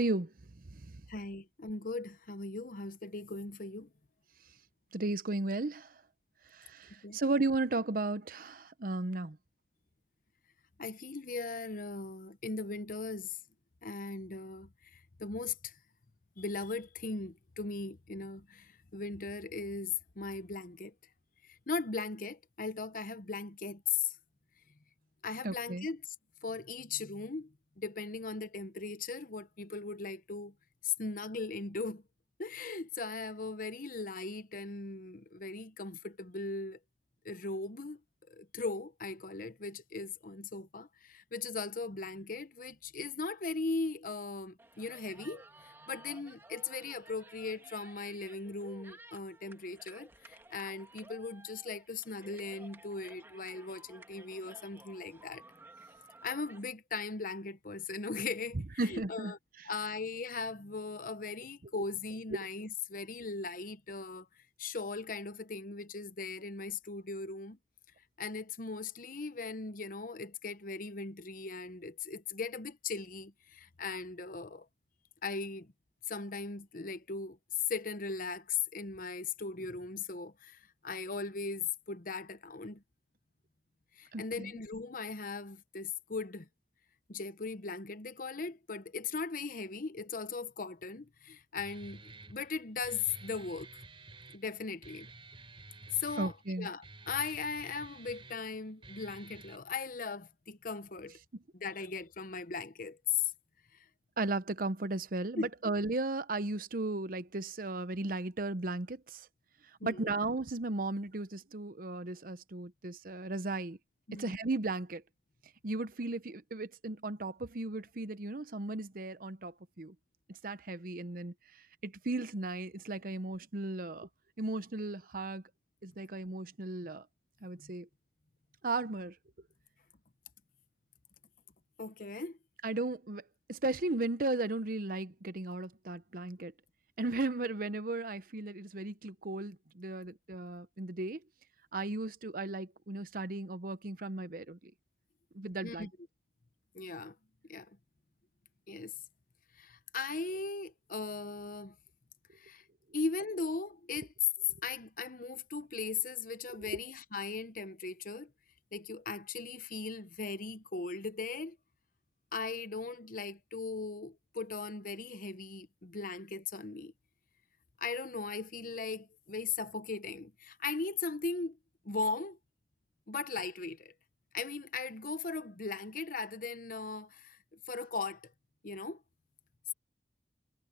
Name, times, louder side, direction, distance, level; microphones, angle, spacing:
voice 1, 0.0-1.0 4.9-6.0 6.5-9.4 25.4-25.9 58.8-59.3 62.3-62.4 84.1-84.5 96.2-96.7 104.2-109.3 109.8-113.8 114.1-115.0 115.6-119.9 120.4-121.3 121.8-124.1 124.4-125.4 125.8-127.1 127.4-127.9 128.6-129.1 132.6-133.2 133.5-136.5 137.0-141.2 141.7-144.7 145.3-145.9 156.6-156.7, right 2 dB, 50° right, 0.9 m, -35 dB
voice 2, 1.1-3.9 6.9-7.2 10.8-13.4 13.8-15.8 16.4-20.9 21.4-24.2 25.2-26.0 26.4-30.5 30.8-32.0 32.4-36.8 37.2-38.0 38.3-55.4 56.2-59.4 59.6-64.3 64.6-67.6 68.2-74.7 75.2-75.7 76.1-77.4 77.7-82.8 84.0-86.5 87.1-93.7 94.3-95.1 96.0-101.2 101.5-103.3 105.4-105.5 109.8-110.1 114.1-114.4 127.6-127.7 131.8-132.4 145.6-145.9 146.7-147.2 147.5-147.7 148.7-148.9 149.5-151.8 152.4-152.6 152.9-154.1 154.6-158.3 158.7-161.6 162.3-166.9 167.8-171.6 171.8-172.4 173.1-173.9 174.3-177.4 177.7-178.3 178.6-179.0, left 4 dB, 50° left, 0.9 m, -38 dB
sound 1, 44.6-56.6, right 2 dB, 15° right, 1.7 m, -56 dB
Guitar, 91.6-99.6, right 2 dB, 30° right, 3.5 m, -52 dB
head